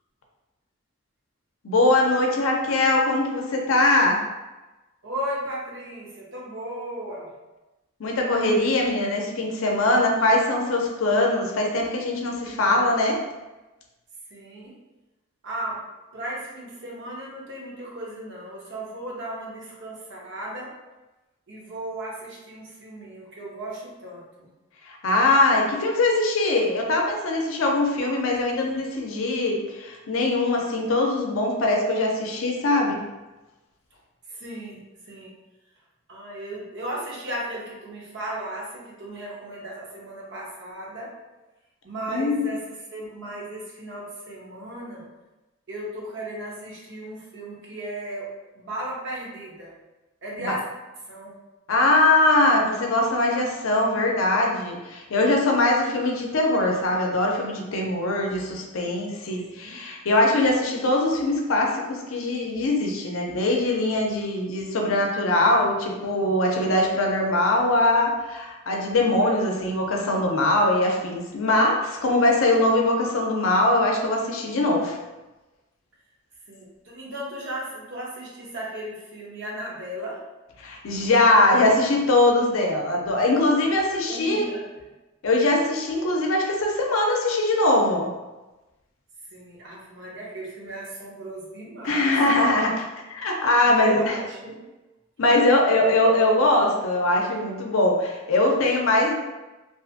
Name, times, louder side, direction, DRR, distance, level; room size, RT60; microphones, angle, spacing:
voice 1, 1.6-4.2 8.0-13.2 24.9-33.0 42.1-42.4 50.4-50.5 51.7-75.0 80.6-84.5 85.2-88.1 91.8-94.1 95.2-99.1, left 2 dB, 75° left, 0 dB, 0.5 m, -22 dB
voice 2, 5.0-7.3 14.3-14.8 15.4-15.8 16.1-20.8 21.5-24.5 34.3-35.3 36.1-41.1 41.8-45.0 45.7-49.7 50.2-50.6 51.1-51.3 59.4-59.8 76.5-80.2 84.1-84.7 89.3-92.2 93.7-94.6, right 1 dB, 60° right, -4 dB, 0.7 m, -35 dB
2.5 x 2.5 x 2.5 m, 1.1 s
head